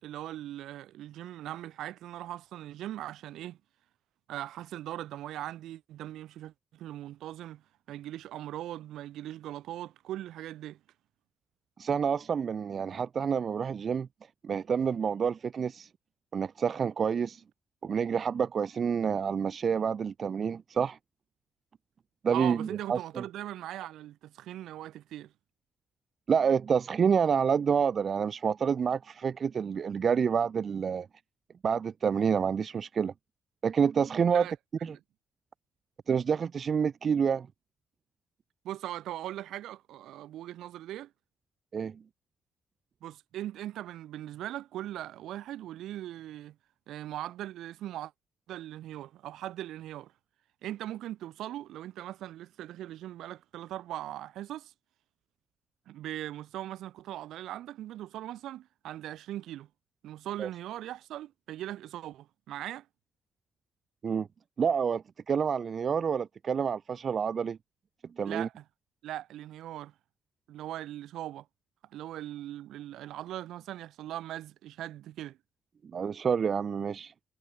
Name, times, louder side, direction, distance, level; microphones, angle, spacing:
voice 1, 0.0-3.6 4.3-10.8 22.3-25.3 34.3-34.5 34.8-35.0 38.6-41.1 43.0-46.6 46.9-48.1 48.5-50.1 50.6-54.7 55.9-59.7 60.0-62.9 68.2-68.6 69.0-69.9 70.5-71.5 71.9-75.4, right 13 dB, 80° right, 3.5 m, -40 dB
voice 2, 11.8-14.1 14.4-15.9 16.3-17.4 17.8-21.0 22.2-23.2 26.3-31.1 31.6-33.1 33.6-34.5 34.8-35.0 36.1-37.5 41.7-42.0 60.4-60.5 64.0-64.3 64.6-67.6 68.2-68.5 75.9-77.1, right 6 dB, 50° right, 0.6 m, -28 dB
cardioid pair, 90°, 0 cm